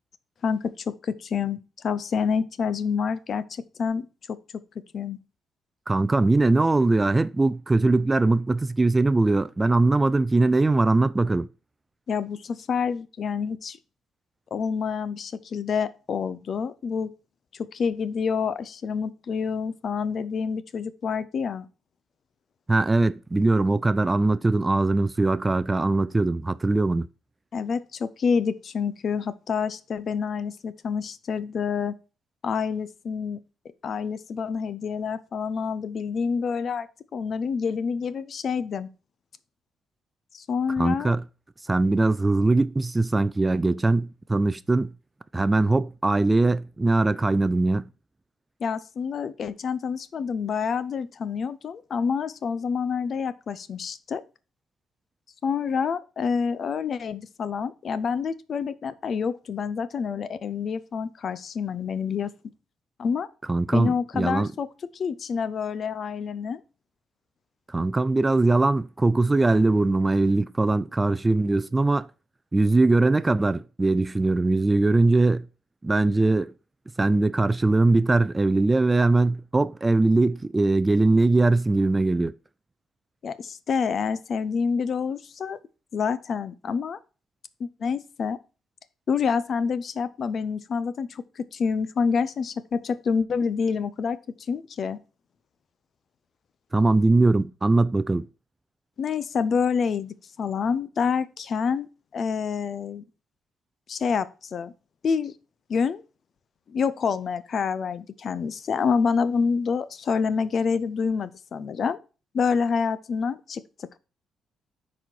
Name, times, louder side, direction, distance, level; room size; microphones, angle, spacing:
voice 1, 0.4-4.4 4.9-5.2 12.1-13.8 14.5-17.1 17.5-21.7 27.5-31.9 32.4-33.4 33.8-38.9 40.3-41.1 48.6-54.2 55.4-62.3 63.0-63.3 63.7-64.7 64.9-66.6 83.2-85.6 85.9-87.0 87.6-88.4 89.1-94.2 94.5-95.0 99.0-101.9 102.1-103.0 103.9-104.7 105.0-105.3 105.7-106.0 106.7-112.0 112.3-114.0, left 6 dB, 55° left, 0.6 m, -27 dB
voice 2, 5.9-11.5 22.7-27.1 40.8-41.2 41.7-44.9 45.3-47.9 63.5-64.5 67.7-72.1 72.5-75.5 75.8-76.5 77.0-82.3 96.7-98.3, right 2 dB, 20° right, 0.4 m, -21 dB
9.9 x 4.2 x 4.5 m
cardioid pair, 90°, 0 cm